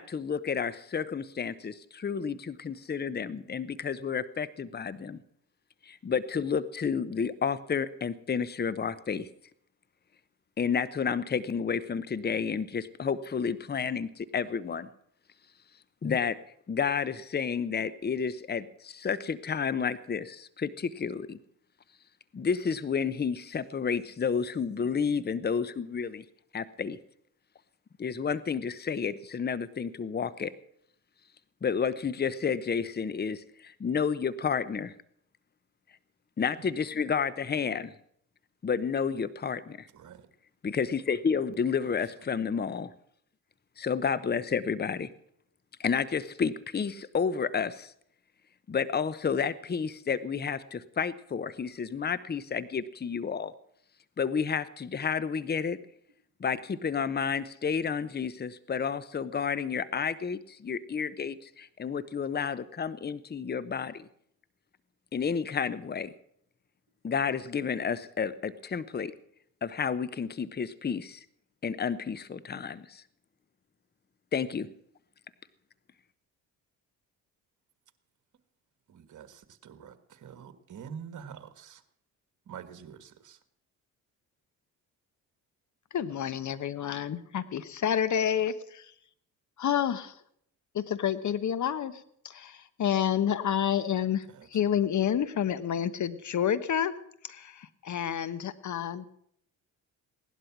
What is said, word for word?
to look at our circumstances, truly to consider them, and because we're affected by them, but to look to the author and finisher of our faith. And that's what I'm taking away from today, and just hopefully planning to everyone that God is saying that it is at such a time like this, particularly, this is when he separates those who believe and those who really have faith. There's one thing to say it, it's another thing to walk it. But what you just said, Jason, is know your partner. Not to disregard the hand, but know your partner. Right. Because he said he'll deliver us from them all. So God bless everybody. And I just speak peace over us, but also that peace that we have to fight for. He says, my peace I give to you all. But we have to, how do we get it? By keeping our minds stayed on Jesus, but also guarding your eye gates, your ear gates, and what you allow to come into your body in any kind of way. God has given us a, a template of how we can keep his peace in unpeaceful times. Thank you. We got Sister Raquel in the house. Mike is yours, sis. Good morning, everyone. Happy Saturday. Oh, it's a great day to be alive. And I am hailing in from Atlanta, Georgia. And uh,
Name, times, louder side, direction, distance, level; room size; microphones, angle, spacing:
voice 1, 0.0-5.2 5.8-9.3 10.6-14.9 16.0-16.4 16.7-21.4 22.3-26.2 26.5-27.0 28.0-30.5 31.6-34.9 36.4-37.9 38.6-39.9 40.6-42.9 43.8-45.1 45.8-47.9 48.7-53.5 54.2-55.8 56.4-64.1 65.1-66.1 67.0-69.1 69.6-71.2 71.6-73.0 74.3-74.7, left 6 dB, 25° left, 0.9 m, -31 dB
voice 2, 39.9-40.3 78.9-81.8 82.5-83.4 94.2-94.7, right 8 dB, 55° right, 1.7 m, -46 dB
voice 3, 85.9-88.8 89.6-90.1 90.7-91.9 92.2-94.2 94.5-96.9 97.2-99.1, left 9 dB, 50° left, 1.2 m, -29 dB
17.5 x 11.5 x 6.0 m
supercardioid pair, 70°, 37 cm